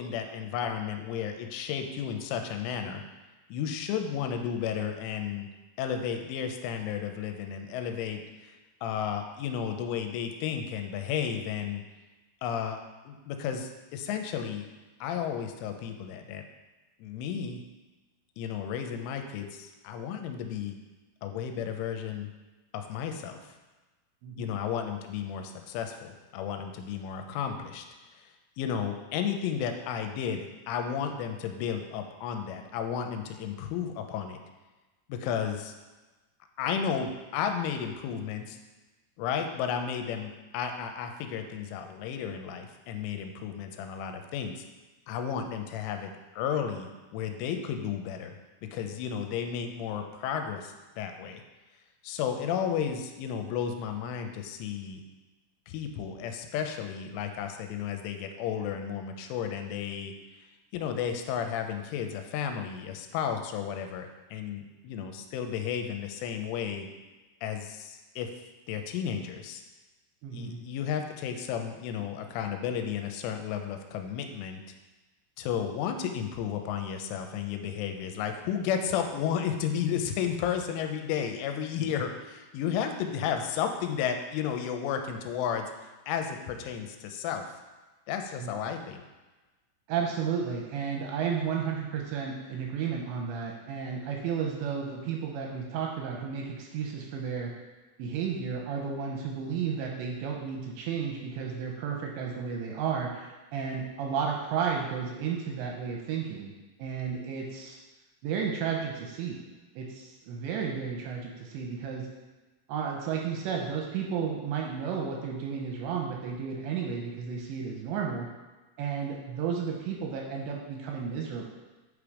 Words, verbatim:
in that environment where it shaped you in such a manner, you should want to do better and elevate their standard of living and elevate, uh, you know, the way they think and behave. And uh, because essentially, I always tell people that, that me, you know, raising my kids, I want them to be a way better version of myself. You know, I want them to be more successful. I want them to be more accomplished. You know, anything that I did, I want them to build up on that. I want them to improve upon it, because I know I've made improvements, right? But I made them, I, I, I figured things out later in life and made improvements on a lot of things. I want them to have it early where they could do better, because, you know, they make more progress that way. So it always, you know, blows my mind to see people, especially, like I said, you know, as they get older and more matured and they, you know, they start having kids, a family, a spouse or whatever, and, you know, still behave in the same way as if they're teenagers. Mm-hmm. You have to take some, you know, accountability and a certain level of commitment to want to improve upon yourself and your behaviors. Like, who gets up wanting to be the same person every day, every year? You have to have something that, you know, you're working towards as it pertains to self. That's just how I think. Absolutely. And I am one hundred percent in agreement on that. And I feel as though the people that we've talked about who make excuses for their behavior are the ones who believe that they don't need to change because they're perfect as the way they are. And a lot of pride goes into that way of thinking. And it's very tragic to see. It's very, very tragic to see, because uh, it's like you said, those people might know what they're doing is wrong, but they do it anyway because they see it as normal. And those are the people that end up becoming miserable.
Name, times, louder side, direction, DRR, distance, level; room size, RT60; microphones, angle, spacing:
voice 1, 0.0-3.0 3.5-5.5 5.8-8.6 8.8-11.8 12.4-12.8 13.1-14.6 15.0-16.4 17.0-17.6 18.4-20.8 21.2-22.3 22.7-23.6 24.4-27.8 28.2-28.3 28.6-34.4 35.1-35.7 36.6-38.6 39.2-44.6 45.1-48.4 48.7-51.4 52.0-55.0 55.7-60.1 60.7-66.9 67.4-68.3 68.7-69.6 70.3-74.6 75.4-85.7 86.1-87.5 88.1-89.0, left 8 dB, 85° left, 5 dB, 3.0 m, -33 dB
voice 2, 24.2-24.6 70.2-70.6 81.8-81.9 88.4-88.5 89.9-97.5 98.0-107.8 108.2-109.4 109.8-112.1 112.7-118.3 118.8-121.4, right 6 dB, 80° right, 0 dB, 2.8 m, -33 dB
8.6 x 5.2 x 4.8 m, 1.2 s
omnidirectional pair, 5.7 m